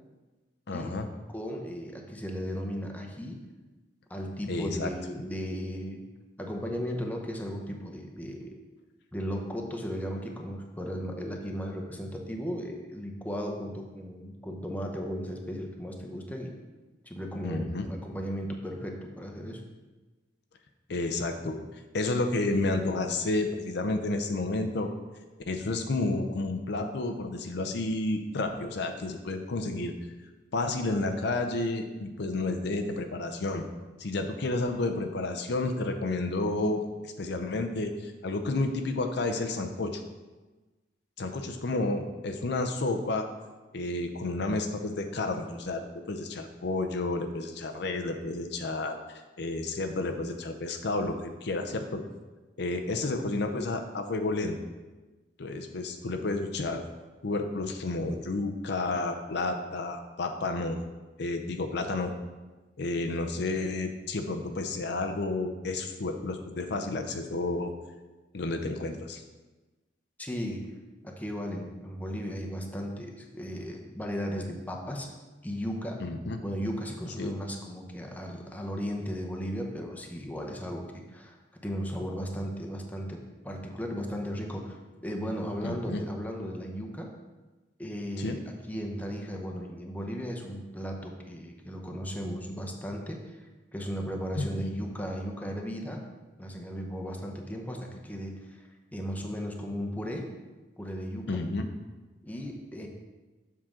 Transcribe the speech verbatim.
y Ajá. con, eh, aquí se le denomina ají al tipo Exacto. de, de acompañamiento, ¿no? Que es algún tipo de, de, de locoto, se lo llama aquí como si fuera el, el ají más representativo, eh, licuado junto con, con tomate o con esa especie que más te guste y siempre como un Ujú. acompañamiento perfecto para hacer eso. Exacto. Eso es lo que me antojaste precisamente en este momento. Eso es como, como un plato, por decirlo así, rápido, o sea, que se puede conseguir fácil en la calle y pues no es de, de preparación. Si ya tú quieres algo de preparación, te recomiendo especialmente algo que es muy típico acá, es el sancocho. Sancocho es como, es una sopa eh, con una mezcla pues de carnes, o sea, tú le puedes echar pollo, le puedes echar res, le puedes echar eh, cerdo, le puedes echar pescado, lo que quieras, ¿cierto? Eh, este se cocina pues a, a fuego lento, entonces pues tú le puedes echar tubérculos como yuca, plata, pápano, eh, digo plátano, eh, no sé si de pronto pues sea algo, esos tubérculos pues de fácil acceso donde te encuentras. Sí, aquí igual en, en Bolivia hay bastantes eh, variedades de papas y yuca. Ujú. Bueno, yuca se consume Sí. más como que al, al oriente de Bolivia, pero sí, igual es algo que, que tiene un sabor bastante, bastante particular, bastante rico. Eh, bueno, hablando de, Ujú. hablando de la yuca, Sí. eh, aquí en Tarija, bueno, y en Bolivia es un plato que, que lo conocemos bastante, que es una preparación de yuca, yuca hervida, la hacen hervir por bastante tiempo hasta que quede eh, más o menos como un puré, puré de yuca, Ujú. y eh,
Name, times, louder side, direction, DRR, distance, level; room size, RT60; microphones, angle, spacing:
voice 1, 0.7-1.1 4.5-4.9 17.4-17.9 20.9-21.6 21.9-24.9 25.5-29.9 30.5-33.6 34.0-40.0 41.2-43.3 43.7-45.8 46.1-52.0 52.6-54.6 55.4-56.8 57.2-60.8 61.2-62.1 62.8-67.7 68.3-69.2 76.0-76.4 77.2-77.3 85.6-86.0 88.2-88.4 94.4-94.7 101.3-101.7, left 2 dB, 65° left, 5 dB, 0.6 m, -31 dB
voice 2, 1.3-3.4 4.1-6.0 6.4-8.5 9.1-16.5 17.0-19.6 70.2-70.7 71.0-75.1 75.4-76.0 76.4-81.4 81.6-87.1 87.8-96.0 96.4-100.3 100.8-101.4 102.2-102.9, equal, 10° left, 1 dB, 0.8 m, -36 dB
7.4 x 6.0 x 3.7 m, 1.2 s
head